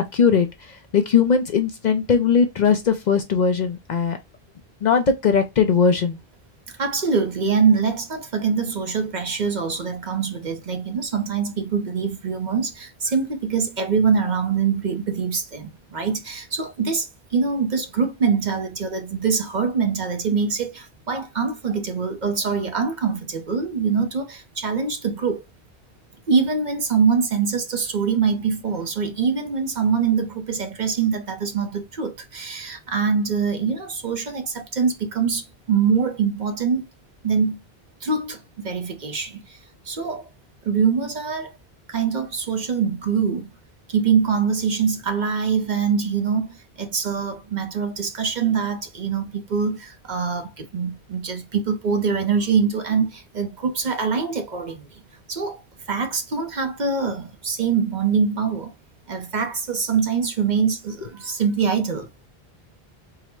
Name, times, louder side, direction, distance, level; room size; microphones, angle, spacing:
voice 1, 0.0-4.2 4.8-6.2, left 6 dB, 55° left, 0.6 m, -19 dB
voice 2, 6.8-25.4 26.3-36.8 37.2-37.6 38.0-39.6 39.9-40.3 40.6-41.5 41.9-43.5 43.9-55.0 55.3-55.6 55.9-58.7 59.1-62.3, right 5 dB, 50° right, 0.7 m, -24 dB
3.7 x 2.1 x 4.4 m
omnidirectional pair, 1.0 m